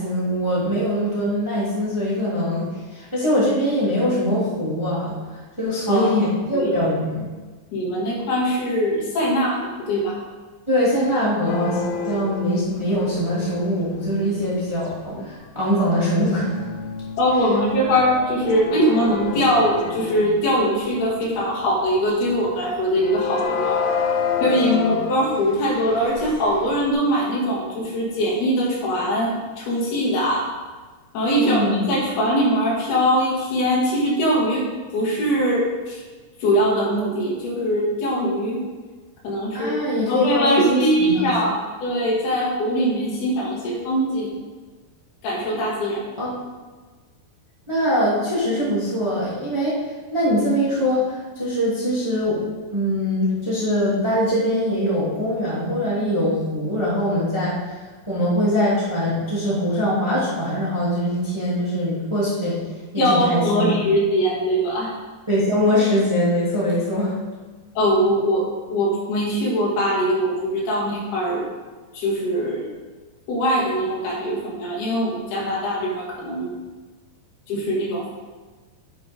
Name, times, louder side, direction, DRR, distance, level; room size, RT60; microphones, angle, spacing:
voice 1, 0.0-2.7 2.9-5.1 5.6-7.3 10.7-16.7 24.5-24.8 31.3-31.9 39.5-41.3 46.2-46.3 47.7-49.7 50.1-52.4 52.7-57.5 58.1-62.6 62.9-63.8 65.3-67.1, equal, 10° right, -9 dB, 1.9 m, -22 dB
voice 2, 5.9-6.2 6.5-6.7 7.7-9.6 9.9-10.2 15.2-15.3 17.2-23.8 24.4-30.4 31.1-31.6 31.9-34.7 34.9-36.0 36.4-38.6 39.2-41.5 41.8-44.4 45.2-46.0 63.0-64.9 67.8-71.4 71.9-72.7 73.3-76.5 77.5-78.1, equal, 70° left, -5 dB, 4.2 m, -22 dB
Blackpool High Tide Organ, 11.5-14.9 15.4-15.6 16.2-21.7 22.2-22.5 23.0-26.9, left 5 dB, 85° left, 3.0 m, -29 dB
10.0 x 7.7 x 3.7 m, 1.3 s
omnidirectional pair, 4.8 m